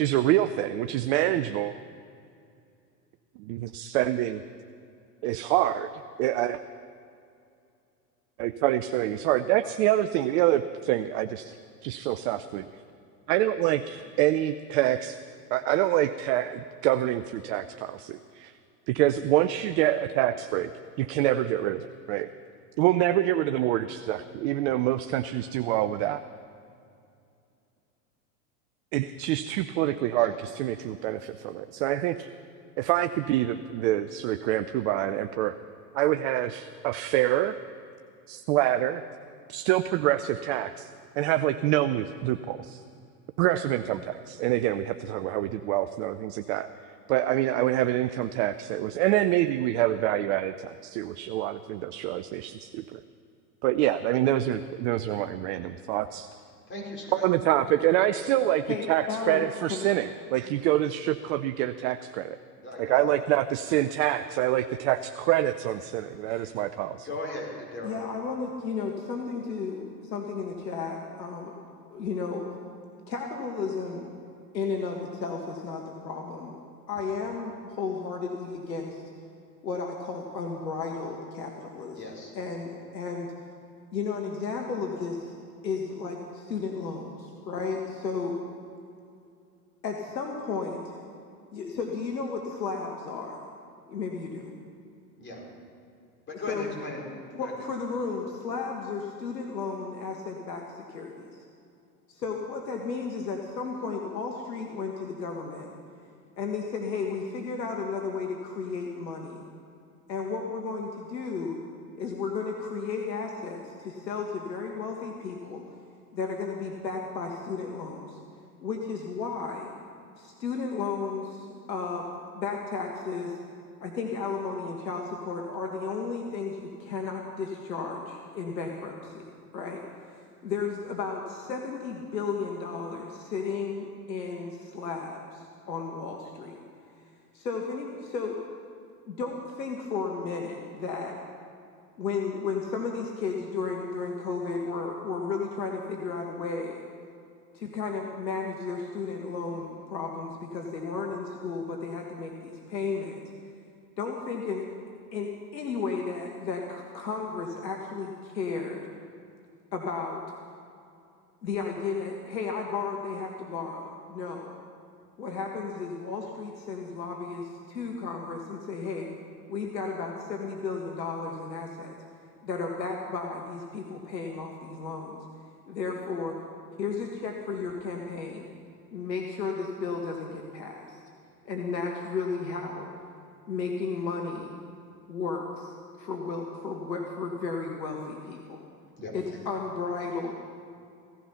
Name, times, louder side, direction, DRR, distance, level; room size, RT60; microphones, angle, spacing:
voice 1, 0.0-1.7 3.4-4.4 5.2-5.9 6.2-6.6 8.4-11.6 11.8-12.6 13.3-15.2 15.5-18.5 18.9-20.7 21.0-22.3 22.8-26.2 28.9-32.3 32.8-35.6 35.9-37.5 38.3-39.0 39.5-40.9 41.2-42.8 43.4-46.7 47.1-53.0 53.6-56.3 57.2-62.4 62.8-67.1, right 14 dB, 45° right, 11 dB, 0.5 m, -26 dB
voice 2, 56.7-57.2 62.6-63.1 66.4-66.7 67.0-67.9 82.0-82.3 95.2-95.4 96.3-97.0 97.4-97.5 189.0-189.1, left 2 dB, 20° left, -2 dB, 4.8 m, -37 dB
voice 3, 58.7-59.4 59.7-59.8 66.3-66.5 67.8-71.6 71.9-72.4 73.1-74.1 74.5-76.6 76.9-79.0 79.6-82.0 82.3-83.3 83.9-85.3 85.6-88.3 89.8-91.0 91.5-93.4 93.9-94.4 96.5-96.7 97.3-101.4 102.1-105.7 106.4-109.4 110.1-111.6 111.9-115.6 116.1-118.2 118.6-119.7 120.2-122.1 122.3-123.4 123.8-129.2 129.5-129.8 130.1-136.6 137.3-138.3 139.0-141.1 142.0-146.8 147.5-153.3 154.0-154.7 155.1-158.8 159.7-160.2 161.4-164.5 165.2-169.1 169.5-171.9 172.4-175.2 175.7-176.4 176.8-178.5 178.9-181.0 181.4-182.9 183.5-184.5 185.1-188.6 189.1-190.3, left 5 dB, 80° left, 1 dB, 1.8 m, -33 dB
16.5 x 14.5 x 5.7 m, 2.5 s
hypercardioid pair, 100°, 50 cm